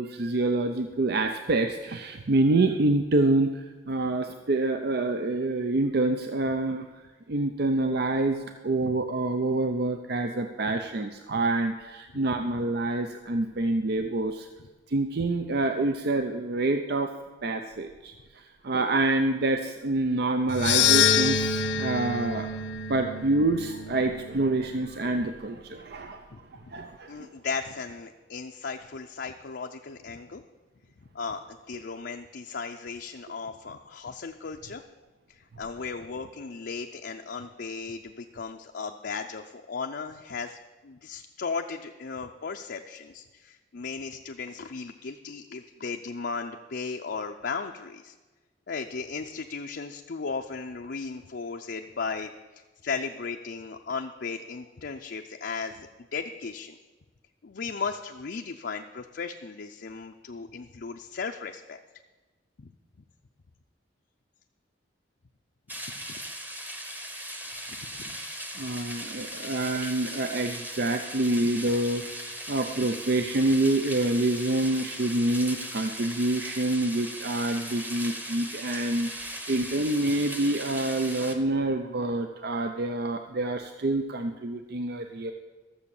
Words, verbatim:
physiological aspects, many intern uh, sp- uh, uh, interns uh, internalize over, uh, overwork as a passion and normalize unpaid labors, thinking uh, it's a rate of passage. Uh, and that's normalizations uh, pursues explorations and the culture. Mm, that's an insightful psychological angle. Uh, the romanticization of uh, hustle culture, and where working late and unpaid becomes a badge of honor, has distorted uh, perceptions. Many students feel guilty if they demand pay or boundaries. Right? The institutions too often reinforce it by celebrating unpaid internships as dedication. We must redefine professionalism to include self respect. Uh, and uh, exactly the uh, professionalism should mean contribution with our dignity, and intern may be a learner, but uh, they are they are still contributing a real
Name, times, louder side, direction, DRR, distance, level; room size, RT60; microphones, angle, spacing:
voice 1, 0.0-6.9 7.3-14.5 14.9-17.1 17.4-22.5 22.9-26.2 26.7-27.3 68.6-85.3, right 2 dB, 60° right, 7 dB, 0.6 m, -27 dB
sound 1, 20.5-24.8, left 7 dB, 85° left, 1.0 m, -26 dB
voice 2, 26.3-26.7 27.1-30.4 31.1-34.8 35.3-40.6 40.8-48.1 48.7-52.3 52.8-56.8 57.4-61.8 62.6-62.7 66.0-66.1 67.8-68.2, left 5 dB, 60° left, 3 dB, 0.5 m, -36 dB
sound 2, 65.7-81.3, equal, 10° right, 1.0 m, -38 dB
13.5 x 7.2 x 7.1 m, 1.3 s
head